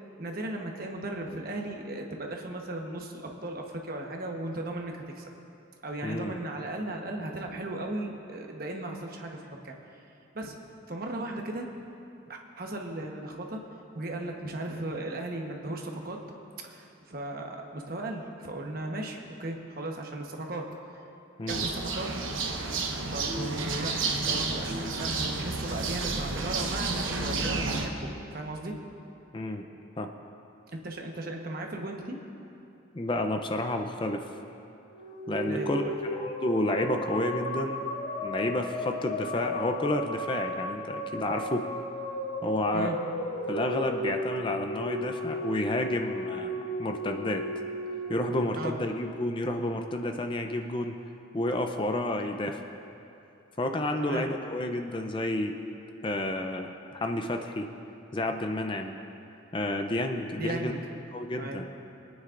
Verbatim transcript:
نادرا لما تلاقي مدرب في الاهلي تبقى داخل مثلا نص الابطال افريقيا ولا حاجه وانت ضامن انك هتكسب، او يعني ضامن ان على الاقل على الاقل هتلعب حلو قوي، ده ان ما حصلش حاجه في الحكام. بس فمره واحده كده حصل لخبطه، وجي قال لك مش عارف الاهلي ما اداهوش صفقات فمستواه قل، فقلنا ماشي اوكي خلاص عشان الصفقات. جت الصفقات تحسه بقى جامد مع الاداره ومع فاهم قصدي؟ امم اه انت شا... انت شا... انت معايا في البوينت دي؟ لا انا بصراحه مختلف، لان ليه؟ كولر كان عنده لعيبه قويه جدا، لعيبه في خط الدفاع. هو كولر دفاعي يعني انت اكيد عارفه، هو ع- مم. في الاغلب بيعتمد على ان هو يدافع ويهاجم آه، مرتدات، يروح بمرتده اه يجيب جون، يروح بمرتده تانية يجيب جون، ويقف وراه يدافع. فهو كان عنده لعيبه تمام قويه جدا زي آه، حمدي فتحي، زي عبد المنعم، آه، ديانج ديانج ديانج قوي جدا. ايوه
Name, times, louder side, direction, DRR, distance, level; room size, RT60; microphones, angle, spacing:
voice 1, 0.2-5.3 5.8-9.7 10.3-10.6 10.9-11.7 12.3-16.2 16.6-20.7 21.5-22.3 23.0-28.8 30.7-32.2 35.5-36.0 42.7-43.0 48.6-48.7 54.0-54.2 60.4-60.8 61.4-61.6, right 1 dB, 50° right, 1 dB, 1.1 m, -36 dB
voice 2, 6.0-6.4 21.4-21.6 29.3-29.6 30.0-30.1 32.9-34.3 35.3-35.8 36.4-37.8 38.2-41.7 42.4-42.9 43.5-47.5 48.1-51.0 51.3-52.6 53.6-55.5 56.0-57.7 58.1-58.9 59.5-60.7 61.1-61.7, left 1 dB, 25° left, 5 dB, 0.5 m, -30 dB
sound 1, 21.5-27.9, right 3 dB, 90° right, 1.0 m, -31 dB
sound 2, 34.8-49.3, left 1 dB, 70° left, 2.5 m, -35 dB
24.5 x 9.6 x 2.5 m, 2.8 s
head